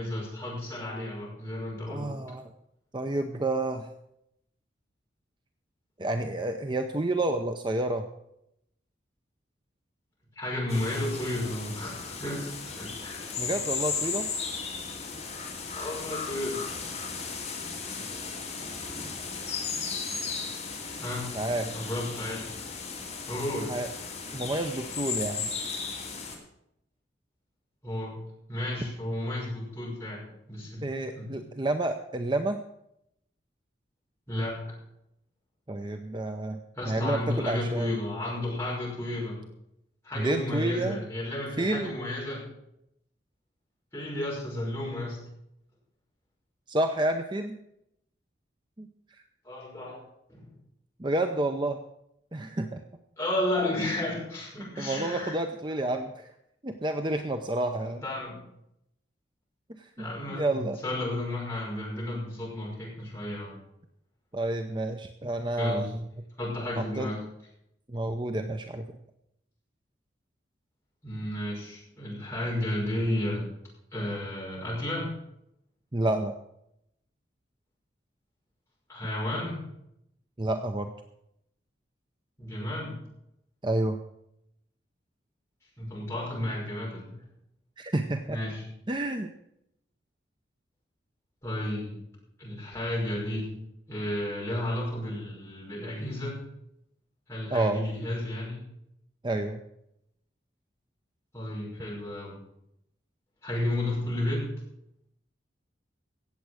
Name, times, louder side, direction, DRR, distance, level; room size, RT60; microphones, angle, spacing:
voice 1, 0.0-2.1 10.4-13.3 15.8-16.7 21.0-21.2 21.7-22.4 23.3-23.7 27.8-28.1 28.5-30.8 31.1-31.3 34.3-34.6 36.8-39.4 40.0-42.4 43.9-45.2 49.4-50.0 50.3-50.5 53.2-55.4 57.9-58.4 60.0-63.5 65.6-65.9 66.4-67.2 71.0-73.4 73.9-75.1 78.9-79.6 82.4-82.9 85.8-87.2 88.3-88.6 91.4-92.0 92.4-93.5 93.9-96.4 97.3-98.6 101.3-102.4 103.4-104.5, left 1 dB, 15° left, -5 dB, 5.7 m, -32 dB
voice 2, 1.9-2.5 2.9-3.9 6.0-8.0 13.4-14.3 21.3-21.8 23.7-23.9 24.3-25.5 30.8-32.6 35.7-36.6 36.8-37.9 40.1-41.0 41.6-42.0 46.7-47.6 48.8-48.9 51.0-51.8 52.3-52.8 54.8-56.3 56.6-58.0 59.7-60.8 64.3-65.9 66.8-67.1 67.9-68.9 75.9-76.3 80.4-80.9 83.6-84.0 87.8-88.4 88.9-89.3 97.5-97.9 99.2-99.6, right 2 dB, 25° right, 6 dB, 0.6 m, -29 dB
sound 1, 10.7-26.4, left 5 dB, 35° left, 2.7 m, -35 dB
17.0 x 7.6 x 6.4 m, 0.79 s
head